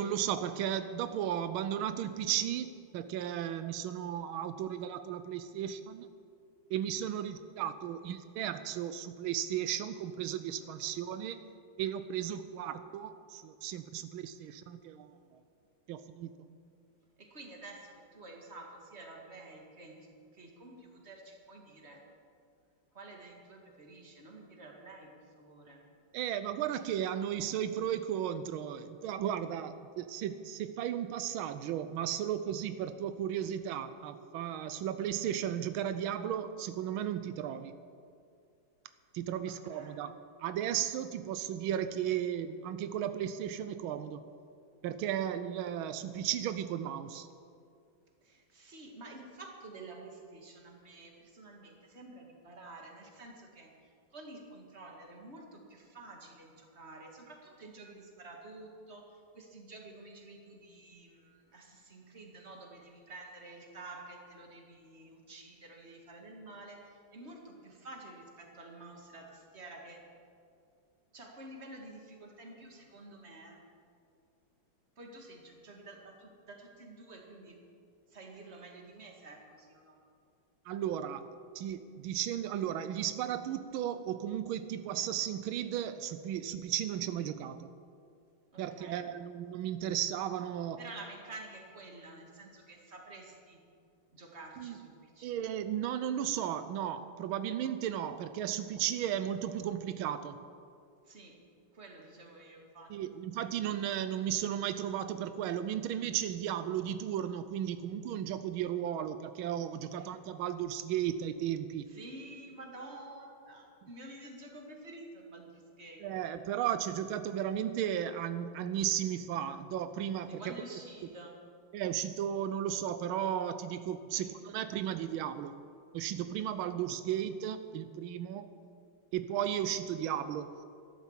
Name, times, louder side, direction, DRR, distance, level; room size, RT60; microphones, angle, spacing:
voice 1, 0.0-6.1 6.7-11.4 11.8-15.4 15.9-16.3 26.1-37.7 39.1-40.1 40.4-44.2 44.8-47.3 80.7-87.7 88.6-90.8 94.6-94.8 95.2-100.4 102.9-111.9 116.0-120.5 121.7-125.5 125.9-128.5 129.1-130.6, right 10 dB, 90° right, 11 dB, 1.5 m, -35 dB
voice 2, 10.6-10.9 17.2-20.1 20.3-22.0 22.9-25.1 25.4-25.8 39.5-40.0 48.2-53.7 54.1-70.0 71.1-73.6 75.0-77.6 78.1-80.0 88.5-89.1 90.8-93.6 94.1-95.4 101.1-101.4 101.7-102.9 109.9-110.1 111.9-116.3 120.3-121.4 124.1-124.3, right 2 dB, 30° right, 0 dB, 2.2 m, -50 dB
13.0 x 11.5 x 7.3 m, 2.3 s
omnidirectional pair, 2.2 m